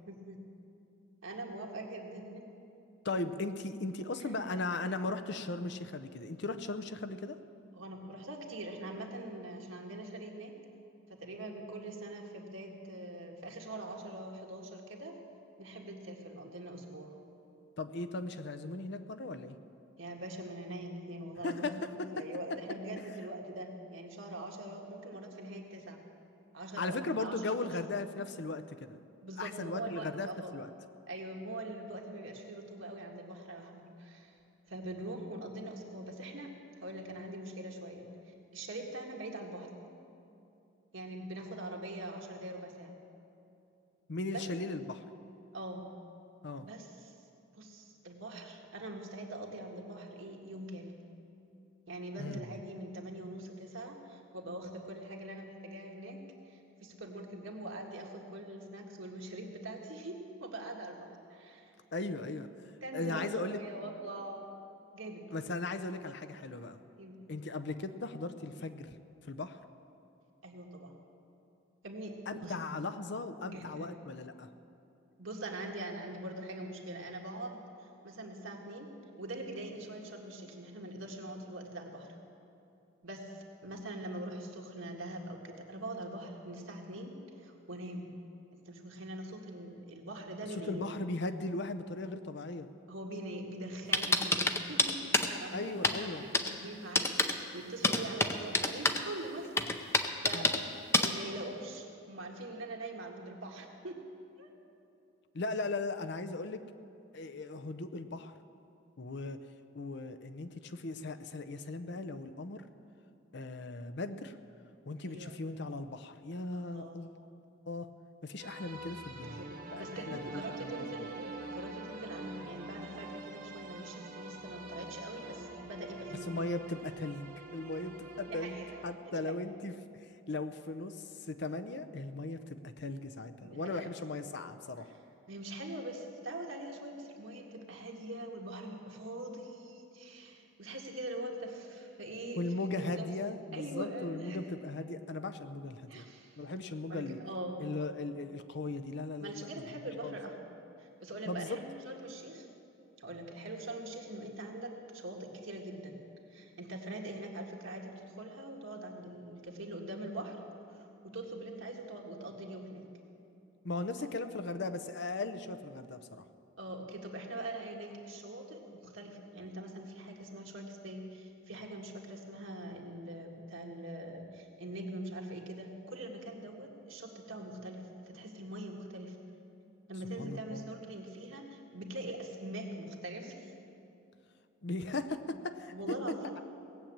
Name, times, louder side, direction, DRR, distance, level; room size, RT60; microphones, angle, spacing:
voice 1, 0.1-0.4 1.2-2.5 7.8-10.5 11.1-15.1 15.6-17.1 20.0-26.0 26.5-27.7 29.2-30.6 31.1-34.3 34.7-39.7 40.9-43.0 44.3-44.4 45.5-45.9 46.6-47.1 47.5-51.0 51.9-61.7 62.8-64.4 64.9-65.3 67.0-67.2 70.4-71.0 71.8-72.6 73.4-73.9 75.2-77.7 78.0-78.9 79.2-82.1 83.0-83.4 83.6-88.1 88.7-91.0 92.9-99.9 100.2-100.5 101.0-104.0 104.4-104.5 115.0-115.3 116.5-117.0 119.4-126.4 128.3-129.4 133.2-133.9 135.3-143.1 143.5-144.4 145.9-146.5 146.9-147.6 149.2-150.4 150.8-152.5 153.0-156.0 156.3-160.4 160.7-162.8 164.0-164.1 166.6-179.2 179.9-183.5 185.7-186.4, right 1 dB, 80° right, 1 dB, 1.9 m, -43 dB
voice 2, 3.0-7.4 17.8-19.6 21.4-22.6 26.8-29.0 29.4-30.7 44.1-45.0 46.4-46.7 52.2-52.4 61.9-62.5 62.9-63.6 65.3-66.8 67.3-69.0 69.2-69.6 72.3-74.5 90.7-92.7 95.5-96.2 100.3-100.5 105.3-106.7 107.1-108.4 109.0-109.4 109.7-112.6 113.3-114.4 114.9-117.2 117.7-117.9 118.2-119.4 119.7-120.7 126.3-129.7 130.0-134.9 142.4-146.0 146.4-147.2 147.6-150.2 151.3-151.6 163.6-166.2 180.2-180.7 184.6-186.0, left 3 dB, 60° left, 11 dB, 0.7 m, -38 dB
sound 1, 93.9-95.3 95.8-96.0 96.3-96.5 97.0-97.3 97.8-99.0 99.6-100.6 100.9-101.1, left 2 dB, 15° left, 0.6 m, -27 dB
sound 2, 118.4-128.9, right 2 dB, 45° right, 1.2 m, -46 dB
18.0 x 7.4 x 8.7 m, 2.6 s
head